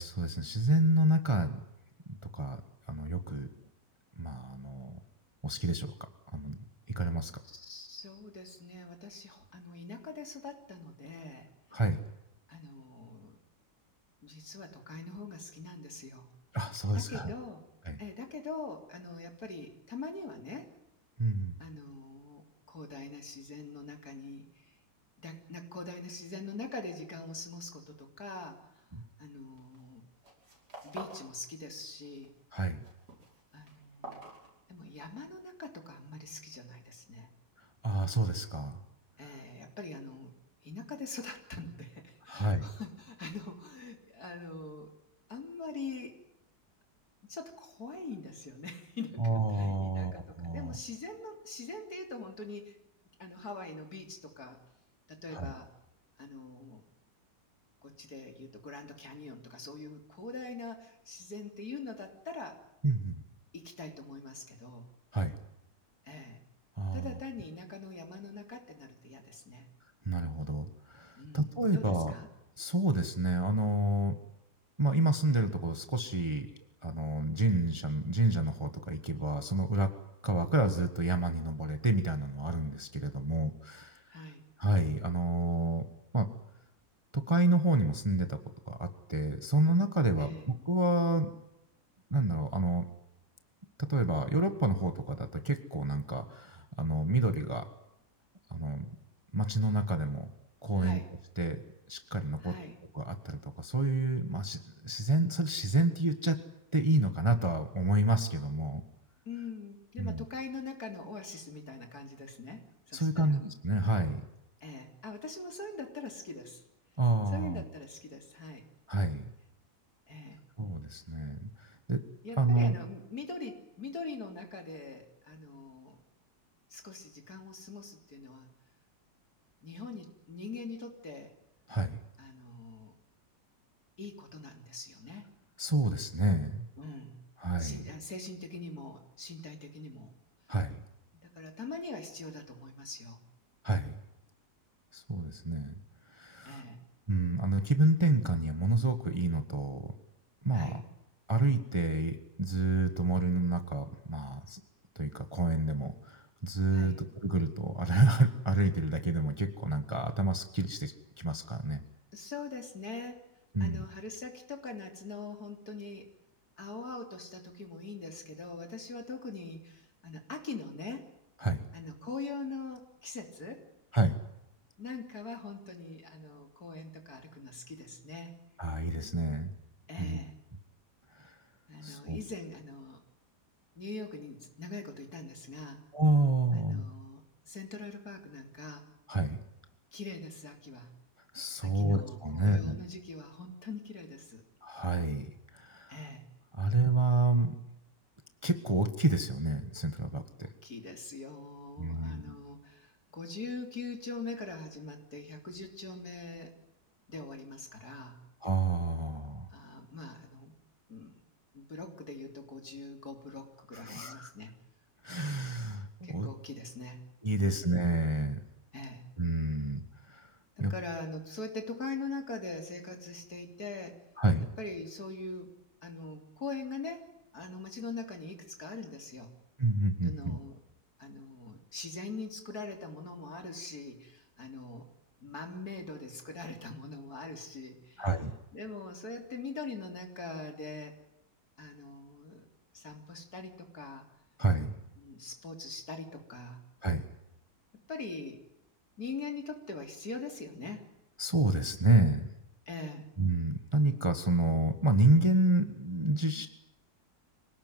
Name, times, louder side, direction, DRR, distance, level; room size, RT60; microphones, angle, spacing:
voice 1, 0.0-1.6 2.1-2.6 2.9-3.5 4.2-5.0 5.4-5.9 6.3-6.6 6.9-7.3 11.7-12.0 16.5-17.3 17.9-18.0 21.2-21.5 28.9-29.0 32.5-32.8 37.8-38.8 42.3-42.7 49.2-50.8 55.3-55.5 62.8-63.2 65.1-65.4 66.8-67.1 70.0-72.1 72.6-74.1 74.8-76.5 76.8-79.9 80.2-84.0 84.6-85.8 86.1-86.3 87.1-88.4 88.7-91.3 92.1-92.8 93.8-97.6 98.5-98.9 99.3-100.3 100.6-101.0 101.4-101.6 101.9-102.5 102.9-106.4 106.7-108.8 110.0-110.2 112.9-114.2 117.0-117.6 118.9-119.2 120.6-122.0 122.4-122.7 131.7-132.0 135.6-136.7 137.4-137.8 140.5-140.8 143.6-143.9 144.9-145.8 146.1-146.6 147.1-149.9 150.4-150.8 151.3-154.6 154.9-161.8 163.5-163.8 171.4-171.6 173.9-174.1 178.6-179.5 180.0-180.2 181.2-181.3 181.8-182.2 185.9-186.8 189.1-189.4 191.3-192.8 194.6-196.0 196.6-197.5 198.4-200.5 201.8-202.4 208.4-209.5 213.7-214.3 215.0-216.3 217.2-218.4 219.2-220.3 220.6-220.7 224.2-224.5 229.6-230.4 238.0-238.3 244.4-244.8 246.8-247.0 251.2-252.3 253.2-256.5, right 2 dB, 20° right, 8 dB, 1.3 m, -29 dB
voice 2, 7.4-11.5 12.5-13.4 14.2-16.3 16.6-17.6 18.0-20.7 21.6-22.4 22.7-24.5 25.2-28.6 29.2-30.1 30.8-32.3 33.5-34.3 34.7-37.3 39.2-40.3 40.6-44.9 45.3-46.1 47.3-52.8 53.2-54.6 55.1-55.7 56.2-56.8 57.8-62.6 63.5-64.9 66.0-66.4 66.9-69.7 71.2-72.3 84.1-84.4 90.2-90.5 100.8-101.1 102.4-102.8 109.3-113.4 114.6-116.6 117.3-118.6 120.1-120.4 122.2-126.0 126.7-128.5 129.6-131.3 132.2-132.9 134.0-135.3 136.8-137.2 137.6-140.1 141.2-143.2 146.5-146.8 150.5-150.8 156.7-157.0 162.1-163.2 163.6-166.1 166.6-171.1 171.7-173.7 174.8-178.3 179.9-180.3 181.7-183.0 183.8-185.8 186.5-188.8 189.9-190.9 191.6-194.4 195.9-196.3 200.6-206.5 207.1-208.2 209.5-210.5 210.9-211.2 211.5-214.5 216.0-217.0 217.4-217.8 218.7-219.0 220.6-224.0 224.6-225.5 225.8-227.1 227.3-229.3 230.0-230.6 231.0-234.8 235.2-238.2 238.5-240.9 241.6-242.5 242.7-244.0 245.0-246.6 247.7-248.4 249.0-250.8 252.7-253.1, left 3 dB, 55° left, 4 dB, 4.0 m, -43 dB
sound 1, 29.6-29.9 30.2-31.3 31.6-32.3 32.6-35.1, right 2 dB, 60° right, 6.4 m, -48 dB
25.5 x 18.5 x 9.5 m, 0.84 s
omnidirectional pair, 1.9 m